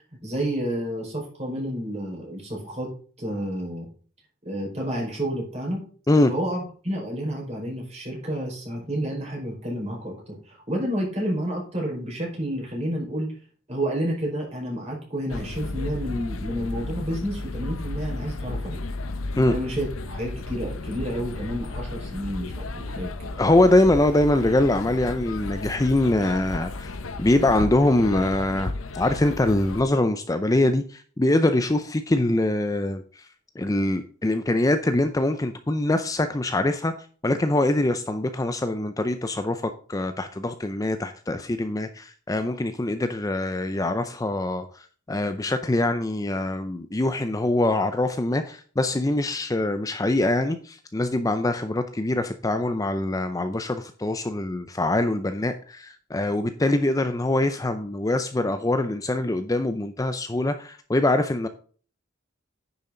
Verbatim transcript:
زي آه، صفقة من ال- الصفقات آه، آه، تبع الشغل بتاعنا. امم. فهو قعد هنا وقال لنا عدوا علينا في الشركة الساعة اتنين لأن حابب أتكلم معاكم أكتر. وبدل ما يتكلم معانا أكتر بشكل خلينا نقول، هو قال لنا كده: أنا معادكم هنا عشرين في المية من من الموضوع بيزنس، و80% أنا عايز أتعرف عليكم. امم. لأن شايف حاجات كتيرة كبيرة أوي كمان عشر سنين مش فاكر حاجات كده. هو دايما هو دايما رجال الاعمال يعني الناجحين آه، بيبقى عندهم آه، عارف انت النظرة المستقبلية دي، بيقدر يشوف فيك ال ال الامكانيات اللي انت ممكن تكون نفسك مش عارفها، ولكن هو قدر يستنبطها مثلا من طريقة تصرفك آه، تحت ضغط ما، تحت تأثير ما. آه، ممكن يكون قدر آه، يعرفها آه، بشكل يعني آه، يوحي ان هو عراف ما. بس دي مش آه، مش حقيقة يعني. الناس دي بيبقى عندها خبرات كبيرة في التعامل مع ال- مع البشر وفي التواصل الفعال والبناء. آه، وبالتالي بيقدر ان هو يفهم ويسبر اغوار الانسان اللي قدامه بمنتهى السهولة، ويبقى عارف ان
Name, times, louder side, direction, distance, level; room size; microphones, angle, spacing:
voice 1, 0.2-2.9 3.2-3.9 4.4-5.9 6.3-13.3 13.7-18.8 19.5-23.4, equal, 30° right, 4.8 m, -30 dB
sound 1, 15.3-29.8, left 2 dB, 90° left, 0.8 m, -34 dB
voice 2, 23.4-26.9 27.2-33.3 33.6-36.9 37.2-61.5, left 1 dB, 15° left, 0.5 m, -23 dB
10.0 x 7.0 x 3.8 m
head